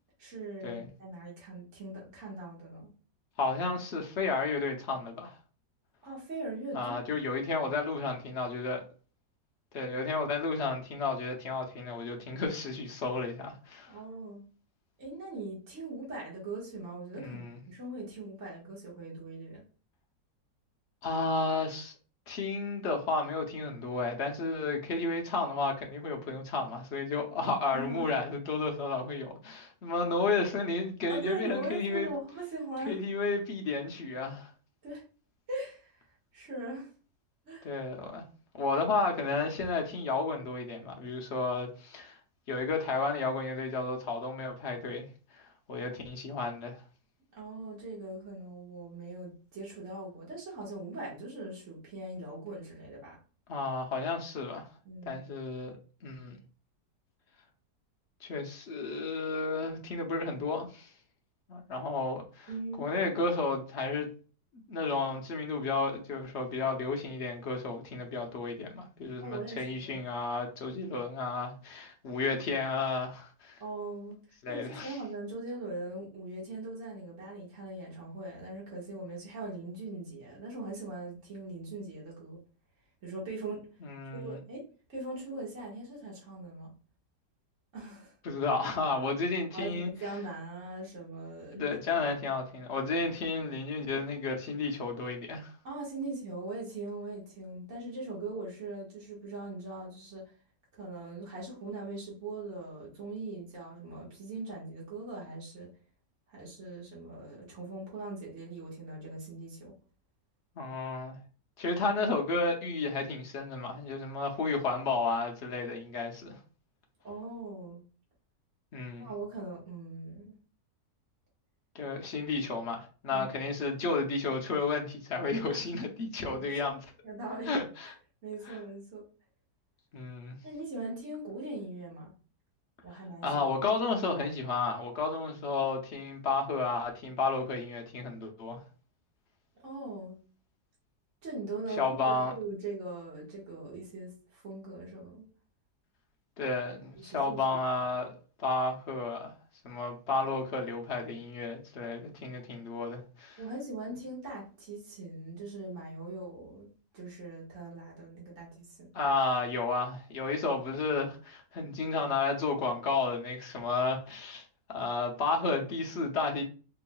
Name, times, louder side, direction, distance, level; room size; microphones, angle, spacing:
voice 1, 0.2-2.9 6.0-6.9 13.9-14.4 15.0-19.6 27.7-28.1 31.1-33.0 34.8-35.0 35.5-35.9 36.3-36.9 37.4-37.7 47.3-53.2 54.9-55.2 62.5-62.9 69.2-70.0 73.6-74.2 74.5-82.4 83.0-83.6 84.1-84.6 84.9-86.7 87.7-88.1 89.5-91.7 95.6-100.3 100.8-105.7 106.3-109.7 117.0-117.8 119.0-120.3 123.1-123.3 125.5-125.7 126.3-126.6 127.0-127.5 128.2-129.0 130.4-132.1 132.8-133.3 139.6-140.2 141.2-145.3 147.0-147.4 153.4-156.7 156.9-158.9, right 2 dB, 45° right, 1.9 m, -40 dB
voice 2, 3.4-5.4 6.7-8.8 9.7-13.9 17.2-17.6 21.0-21.9 22.3-32.1 32.9-34.5 37.6-38.2 38.5-42.2 42.5-45.1 45.3-46.8 53.5-54.6 55.0-55.8 56.0-56.4 58.2-60.9 61.5-62.5 62.8-64.1 64.7-73.6 74.4-75.0 83.8-84.4 88.2-89.9 91.5-95.5 110.6-111.2 111.6-116.4 118.7-119.1 121.7-126.8 127.5-127.9 128.5-128.6 129.9-130.4 133.2-138.6 141.8-142.3 146.4-148.1 148.4-149.3 149.6-153.4 158.9-164.5 164.7-166.4, left 3 dB, 55° left, 0.8 m, -32 dB
4.6 x 2.9 x 2.3 m
omnidirectional pair, 1.9 m